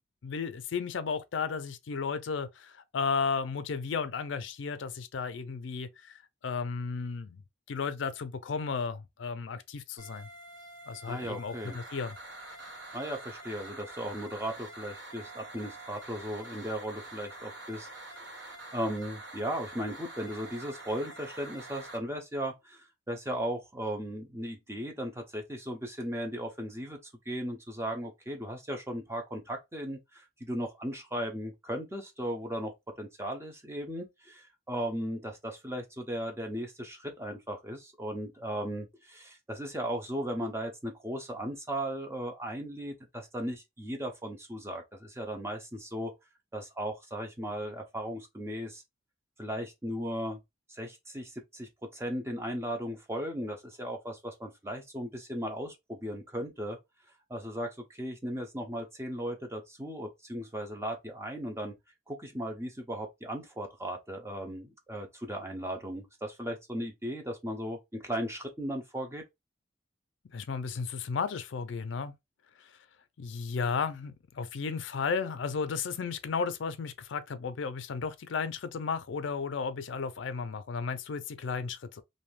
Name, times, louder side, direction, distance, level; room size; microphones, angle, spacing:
voice 1, 0.2-7.4 7.7-10.3 10.9-12.2 70.3-72.1 73.2-82.0, left 5 dB, 75° left, 0.4 m, -34 dB
sound 1, 10.0-22.0, right 2 dB, 70° right, 0.8 m, -46 dB
voice 2, 11.1-11.8 12.9-32.7 33.0-46.1 46.5-48.8 49.4-50.4 50.7-56.8 57.3-61.7 62.1-69.2, equal, 15° right, 0.5 m, -37 dB
2.6 x 2.3 x 3.1 m
head